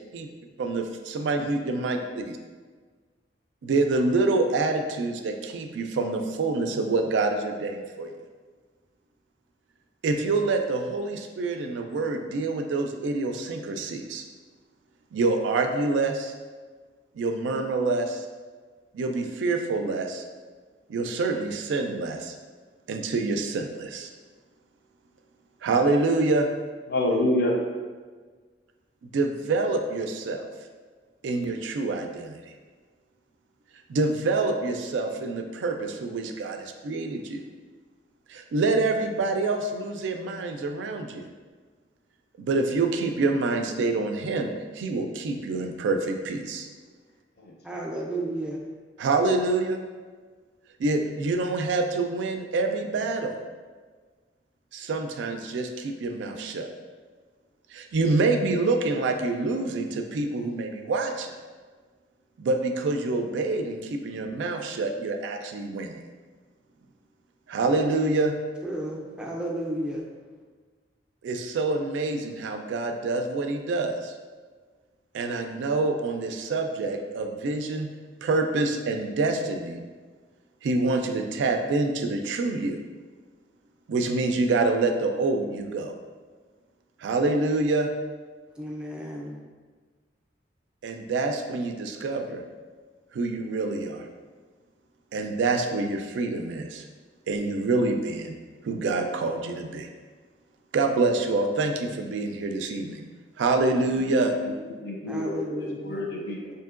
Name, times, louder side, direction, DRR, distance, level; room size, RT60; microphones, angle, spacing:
voice 1, 0.6-2.4 3.6-8.1 10.0-14.2 15.1-16.3 17.2-18.2 18.9-20.2 20.9-22.4 22.9-24.1 25.6-26.5 29.1-30.5 31.2-32.4 33.9-37.4 38.3-41.3 42.4-46.7 49.0-49.8 50.8-53.4 54.7-56.7 57.7-61.3 62.4-65.9 67.5-68.3 71.2-74.1 75.1-77.9 78.2-79.8 80.6-82.8 83.9-85.9 87.0-87.9 90.8-92.4 93.1-94.1 95.1-96.8 97.3-98.4 98.6-99.9 100.7-103.0 103.4-104.3, right 3 dB, 80° right, 5 dB, 0.3 m, -26 dB
voice 2, 26.9-27.6 47.4-47.5 104.4-106.5, left 1 dB, 60° left, -1 dB, 0.6 m, -27 dB
voice 3, 47.6-48.7 68.6-70.1 88.6-89.4 105.1-106.1, right 1 dB, 5° right, -2 dB, 0.4 m, -33 dB
3.6 x 2.7 x 2.4 m, 1.5 s
head